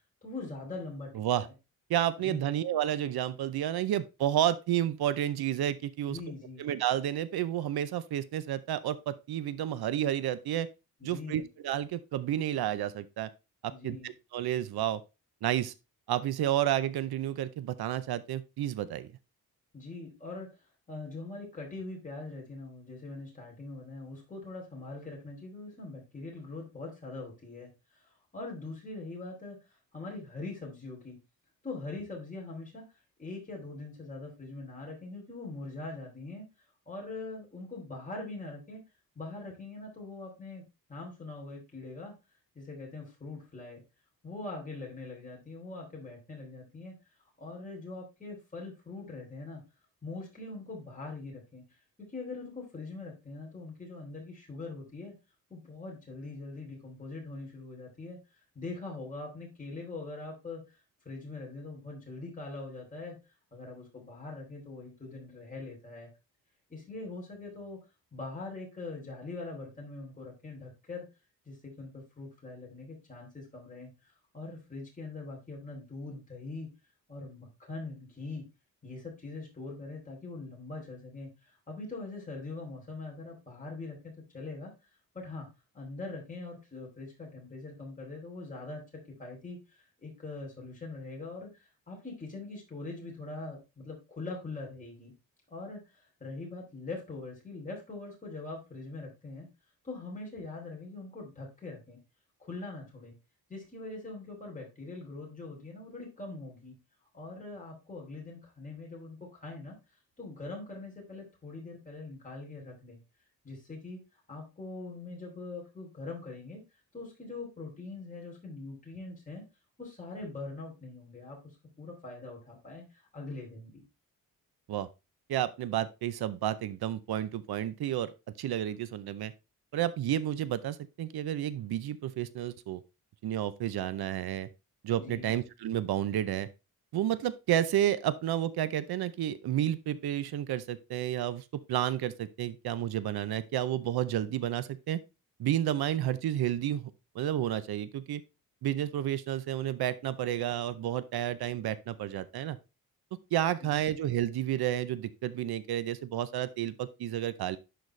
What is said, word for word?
तो वो ज़्यादा लंबा टिकता वाह! है। क्या आपने ये जी। धनिये वाला जो एग्ज़ाम्पल दिया ना, ये बहुत ही इम्पोर्टेंट चीज़ है क्योंकि जी, उसको जी, कुकर में जी। डाल देने पे वो हमेशा फ्रेशनेस रहता है और पत्ती भी एकदम हरी-हरी रहती है, जो फ्रिज जी। में डाल के कभी नहीं लाया जा सकता है। आपकी जी। This knowledge wow! नाइस। आप इसे और आगे कंटिन्यू करके बताना चाहते हैं, प्लीज़ बताइए? जी, और अ, जो हमारी कटी हुई प्याज़ रहती है ना, वो जैसे मैंने स्टार्टिंग में बताया, उसको थोड़ा सँभाल के रखना चाहिए क्योंकि उसमें बैक्टीरियल ग्रोथ बहुत ज़्यादा होती है। और दूसरी रही बात हमारी हरी सब्जियों की, तो हरी सब्जियाँ हमेशा एक या दो दिन से ज़्यादा फ्रिज में ना रखें क्योंकि वो मुरझा जाती हैं और उनको बाहर भी ना रखें। बाहर रखेंगे ना तो वो आपने नाम सुना होगा एक कीड़े का, जिसे कहते हैं फ्रूट फ्लाई, वो आके लगने लग जाती हैं, वो आके बैठने लग जाती हैं। और जो आपके फल फ्रूट रहते हैं ना, मोस्टली उनको बाहर ही रखें क्योंकि अगर उनको फ्रिज में रखते हैं ना तो उनके जो अंदर की शुगर होती है, वो बहुत जल्दी-जल्दी डिकम्पोज़िट होनी शुरू हो जाती है। देखा होगा आपने केले को अगर आप फ्रिज में रख दें तो बहुत जल्दी काला हो जाता है, अगर आप उसको बाहर रखें तो वो एक दो दिन रह लेता है। इसलिए हो सके तो बाहर एक जाली वाला बर्तन में उनको रखें ढक कर, जिससे कि उन पे फ्रूट फ्लाई लगने के चांसेस कम रहें। और फ्रिज के अंदर बाकी अपना दूध, दही और मक्खन, घी ये सब चीज़ें स्टोर करें ताकि वो लंबा चल सकें। अभी तो वैसे सर्दियों का मौसम है, अगर आप बाहर भी रखें तो चलेगा, बट हाँ, अंदर रखें और च फ्रिज का टेम्परेचर कम कर दें तो वो ज़्यादा अच्छा किफ़ायती एक सॉल्यूशन रहेगा और आपकी किचन की स्टोरेज भी थोड़ा मतलब खुला-खुला रहेगी। और रही बात लेफ्टओवर्स की, लेफ्टओवर्स को जब आप फ्रिज में रखते हैं, तो हमेशा याद रखें कि उनको ढक के रखें, खुला ना छोड़ें, जिसकी वजह से उनके ऊपर बैक्टीरियल ग्रोथ जो होती है ना, वो थोड़ी कम होगी और आपको अगले दिन खाने में जब उनको खाएँ ना, तो गरम करने से पहले थोड़ी देर पहले निकाल के रख दें, जिससे कि आपको उनमें जब उसको गरम करेंगे, तो उसके जो प्रोटीन्स हैं, जो उसके न्यूट्रिएंट्स हैं, वो सारे बर्न आउट नहीं होंगे, आप उसका पूरा फ़ायदा उठा पाएँ अगले दिन भी। वाह! क्या आपने बात कही, सब बात एकदम पॉइंट टू पॉइंट थी और अच्छी लग रही थी सुनने में। पर आप ये मुझे बता सकते हैं कि अगर एक बिज़ी प्रोफ़ेशनल्स हो, जिन्हें ऑफ़िस जाना है, जो अपने जी। टाइम शेड्यूल में बाउंडेड है, वो मतलब कैसे अपना वो क्या कहते हैं ना कि मील प्रिपरेशन कर सकते हैं या उसको प्लान कर सकते हैं कि क्या मुझे बनाना है? क्या वो बहुत जल्दी बना सकते हैं? Be in the mind her cheese healthy हो मतलब होना चाहिए क्योंकि बिज़नेस प्रोफ़ेशनल्स हैं, उन्हें बैठना पड़ेगा और बहुत टाय टाइम बैठना पड़ जाता है ना? तो क्या जी। खाएँ जो हेल्दी भी रहे, जो दिक्कत भी नहीं करे? जैसे बहुत सारा तेल-पक चीज़ अगर खा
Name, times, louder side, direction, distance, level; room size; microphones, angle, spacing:
voice 1, 0.2-1.5 2.2-2.4 6.1-6.7 11.0-11.5 13.7-14.1 19.7-20.5 20.9-29.6 29.9-31.2 31.6-32.9 33.2-36.5 36.9-38.8 39.1-40.6 40.9-42.1 42.5-43.8 44.2-46.9 47.4-49.6 50.0-51.6 52.1-55.1 55.5-58.2 58.5-60.6 61.0-63.2 63.5-66.1 66.7-67.8 68.1-71.0 71.4-73.9 74.3-76.7 77.1-78.4 78.8-84.7 85.1-85.5 85.7-95.1 95.5-99.5 99.8-102.0 102.4-103.1 103.5-106.7 107.1-109.7 110.2-113.0 113.4-114.0 114.3-116.6 116.9-119.4 119.8-121.4 121.8-123.8 135.0-135.3 153.6-153.9, left 3 dB, 20° left, 3.1 m, -42 dB
voice 2, 1.1-1.5 1.9-6.2 6.6-10.7 11.0-13.3 13.6-15.0 15.4-15.7 16.1-19.1 124.7-124.9 125.3-129.3 129.7-132.8 133.2-134.5 134.8-136.5 136.9-145.0 145.4-148.2 148.6-152.6 153.3-157.6, right 11 dB, 90° right, 0.7 m, -31 dB
11.0 x 4.1 x 3.2 m
wide cardioid pair, 155°, 37 cm